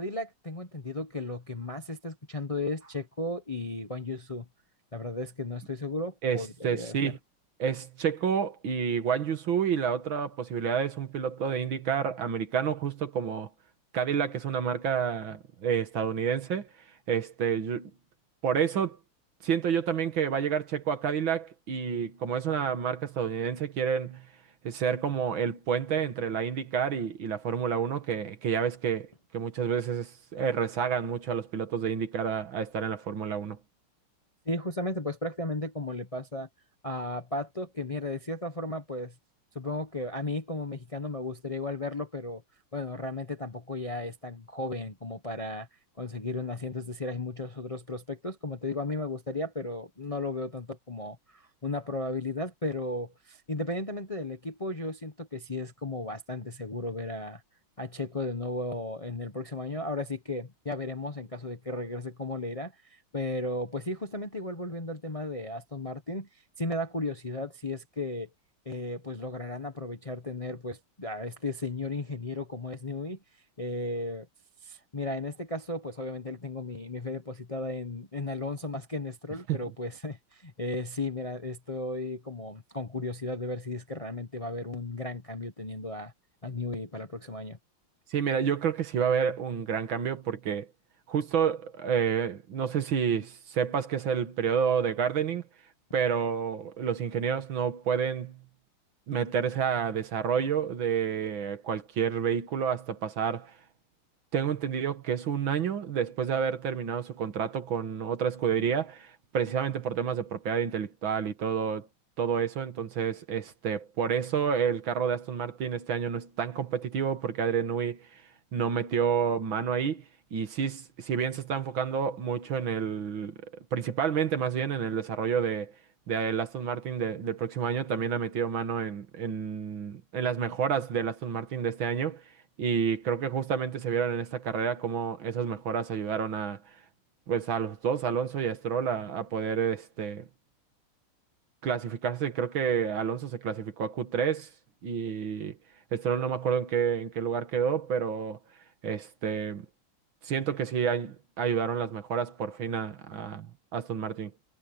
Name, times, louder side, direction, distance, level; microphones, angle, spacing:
voice 1, 0.0-4.5 4.9-7.1 34.4-36.5 36.8-39.1 39.5-42.4 42.7-45.7 46.0-57.4 57.8-66.3 66.6-68.3 68.6-73.2 73.6-74.3 74.6-86.1 86.4-87.6, left 2 dB, 20° left, 0.9 m, -35 dB
voice 2, 6.2-7.2 7.6-13.5 13.9-16.7 17.1-17.9 18.4-19.0 19.4-24.3 24.6-33.6 79.5-79.6 88.1-90.7 91.1-95.4 95.9-98.4 99.1-103.5 104.3-111.9 112.2-118.2 118.5-120.0 120.3-123.4 123.7-125.7 126.1-132.2 132.6-136.6 137.3-140.3 141.6-144.5 144.8-145.6 145.9-148.4 148.8-149.7 150.2-153.5 153.7-154.3, right 7 dB, 65° right, 2.3 m, -29 dB
omnidirectional pair, 2.3 m